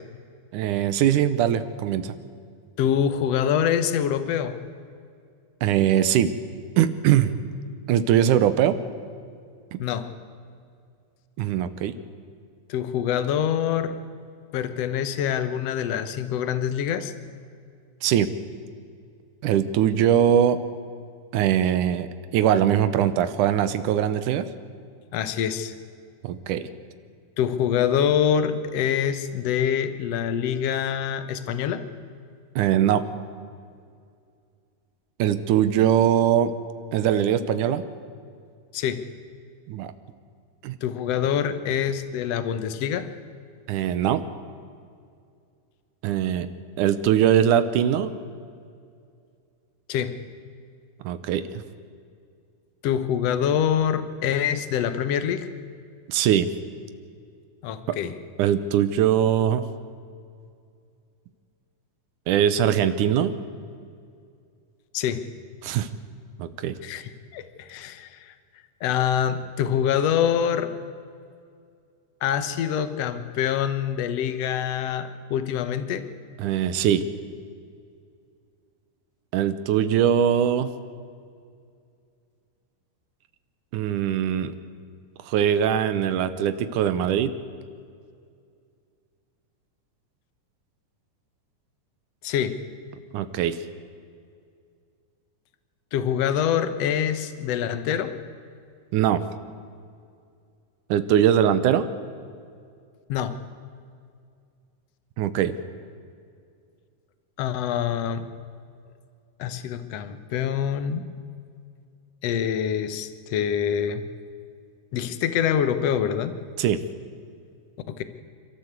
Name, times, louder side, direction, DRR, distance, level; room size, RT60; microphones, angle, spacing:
voice 1, 0.5-2.1 5.6-6.3 6.8-7.4 7.9-8.8 9.7-9.8 11.4-11.9 18.0-18.3 19.4-20.6 21.3-24.5 26.2-26.7 32.6-33.0 35.2-36.5 36.9-37.8 39.7-39.9 40.6-40.8 43.7-44.2 46.0-46.5 46.8-48.1 51.0-51.6 56.1-56.5 58.4-59.6 62.3-63.3 65.6-65.9 66.4-66.8 76.4-77.0 79.3-80.7 83.7-84.6 85.3-87.4 93.1-93.6 98.9-99.2 100.9-101.9 105.2-105.5 116.6-116.8, right 10 dB, 80° right, 12 dB, 2.4 m, -21 dB
voice 2, 2.8-4.5 9.8-10.1 12.7-14.0 14.5-17.1 25.1-25.7 27.4-31.8 38.7-39.0 40.8-43.1 49.9-50.1 52.8-55.5 57.6-58.2 64.9-65.2 66.8-68.3 68.8-70.7 72.2-76.1 92.2-92.6 95.9-98.1 103.1-103.4 107.4-108.3 109.4-111.0 112.2-114.1 114.9-116.4 117.9-118.0, left 9 dB, 65° left, 11 dB, 2.0 m, -25 dB
27.5 x 13.5 x 8.2 m, 2.3 s
omnidirectional pair, 3.6 m